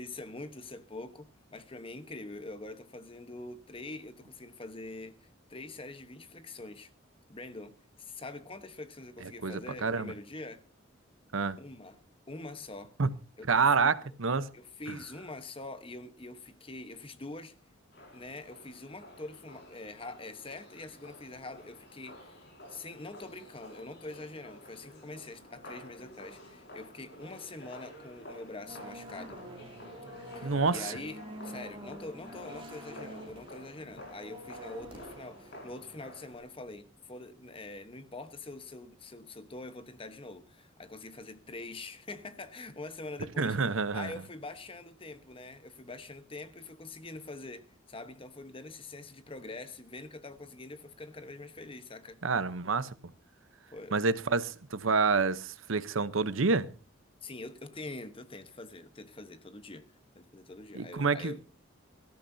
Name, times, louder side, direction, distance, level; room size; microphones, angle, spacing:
voice 1, 0.0-6.9 7.3-10.6 11.6-12.0 12.3-12.9 13.4-13.9 14.5-17.6 18.1-22.3 22.7-29.4 30.3-52.2 53.7-54.0 57.2-59.9 60.1-61.4, left 2 dB, 25° left, 1.1 m, -44 dB
voice 2, 9.4-10.1 11.3-11.6 13.0-13.1 13.5-14.5 30.4-30.9 43.4-44.1 52.2-52.9 53.9-56.7 60.7-61.3, right 4 dB, 85° right, 0.9 m, -28 dB
sound 1, 17.9-36.4, left 1 dB, 55° left, 5.5 m, -51 dB
sound 2, 28.7-36.1, equal, 25° right, 2.6 m, -47 dB
23.0 x 13.5 x 2.7 m
head